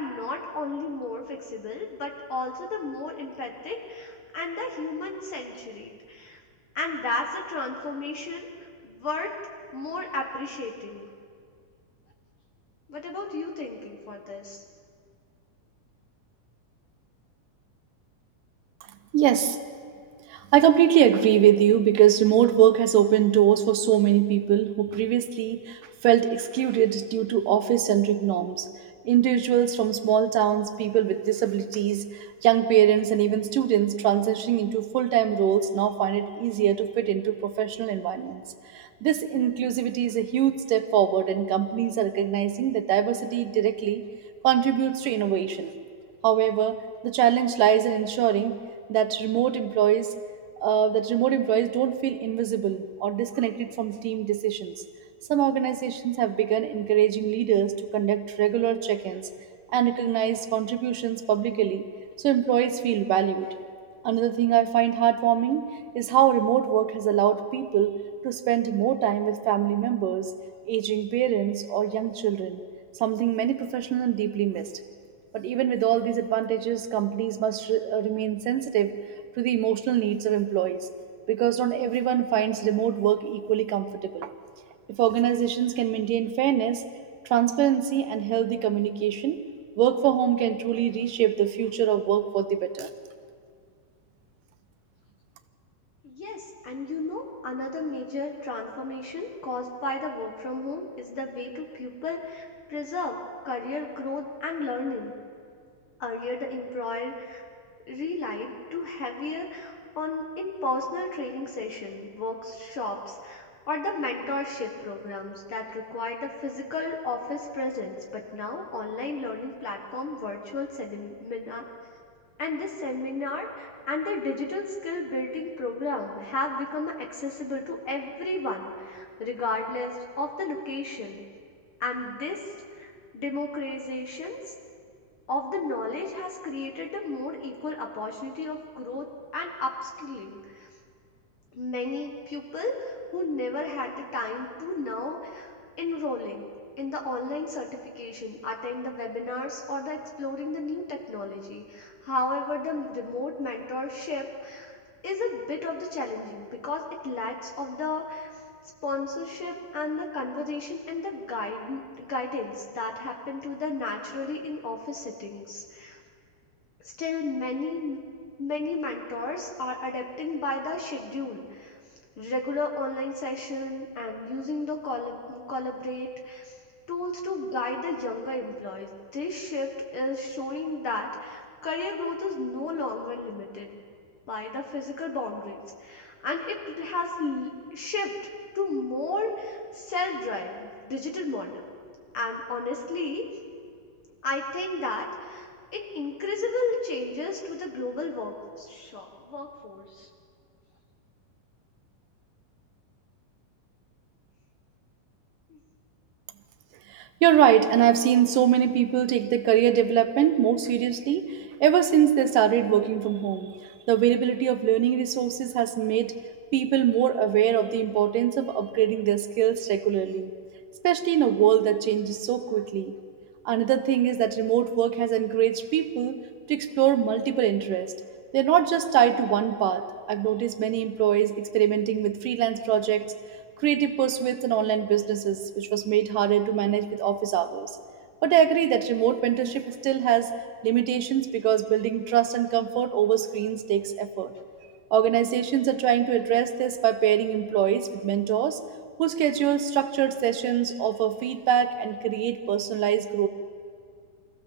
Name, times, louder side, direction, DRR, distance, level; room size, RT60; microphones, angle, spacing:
voice 1, 0.0-6.4 6.8-9.3 9.7-11.1 12.9-14.6 96.0-103.2 103.4-105.1 106.0-107.4 107.9-121.6 122.4-131.2 131.8-132.4 132.8-134.4 135.3-139.1 139.3-140.7 141.5-146.5 146.8-147.7 148.0-154.8 155.0-158.3 158.8-166.0 167.0-168.0 168.4-171.8 172.2-176.5 176.9-183.8 184.3-188.1 188.5-191.6 192.1-193.2 194.2-200.1 205.5-205.6, left 2 dB, 50° left, 3 dB, 1.9 m, -33 dB
voice 2, 19.1-19.6 20.3-28.7 29.0-38.4 38.7-44.0 44.4-45.7 46.2-46.8 47.0-48.6 48.9-50.1 50.6-54.8 55.3-59.3 59.7-61.9 62.2-63.5 64.0-67.9 68.2-70.3 70.7-72.6 73.0-74.7 75.3-78.9 79.4-80.9 81.3-84.3 84.9-86.8 87.3-89.4 89.8-92.9 206.9-216.1 216.5-220.3 220.8-222.9 223.5-226.2 226.5-227.9 228.3-233.1 233.6-237.7 238.2-240.3 240.6-244.3 244.9-248.6 249.0-253.3, right 11 dB, 85° right, 10 dB, 2.5 m, -23 dB
24.5 x 16.0 x 7.2 m, 2.2 s
omnidirectional pair, 3.7 m